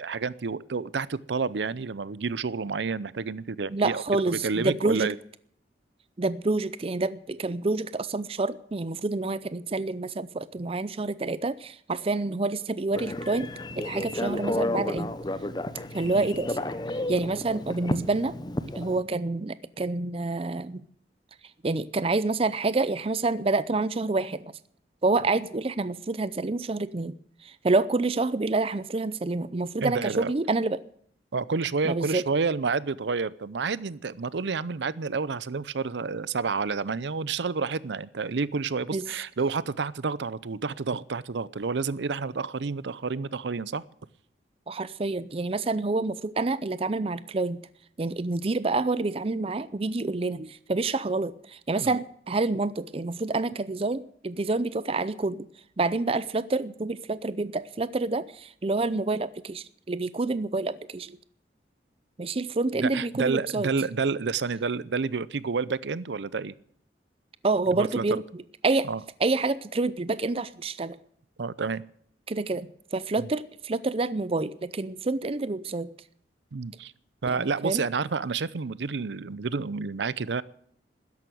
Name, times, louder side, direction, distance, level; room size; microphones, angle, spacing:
voice 1, 0.0-5.2 16.1-16.3 29.8-30.3 31.3-43.8 51.8-52.0 62.8-66.5 67.8-68.0 68.9-69.0 71.4-71.8 73.2-73.3 76.5-76.9 77.2-80.4, right 4 dB, 80° right, 0.6 m, -29 dB
voice 2, 3.7-5.1 6.2-13.5 13.8-15.1 15.9-16.6 16.9-18.4 18.7-20.9 21.6-24.5 25.0-27.2 27.4-30.8 31.8-32.3 38.9-39.1 44.7-47.6 48.0-55.5 55.8-61.2 62.2-63.7 67.4-68.9 69.2-71.0 72.3-75.9 77.3-77.4 77.6-77.8, right 3 dB, 30° right, 0.5 m, -28 dB
Telephone, 12.9-19.0, left 1 dB, 25° left, 0.9 m, -32 dB
13.0 x 10.5 x 9.2 m
head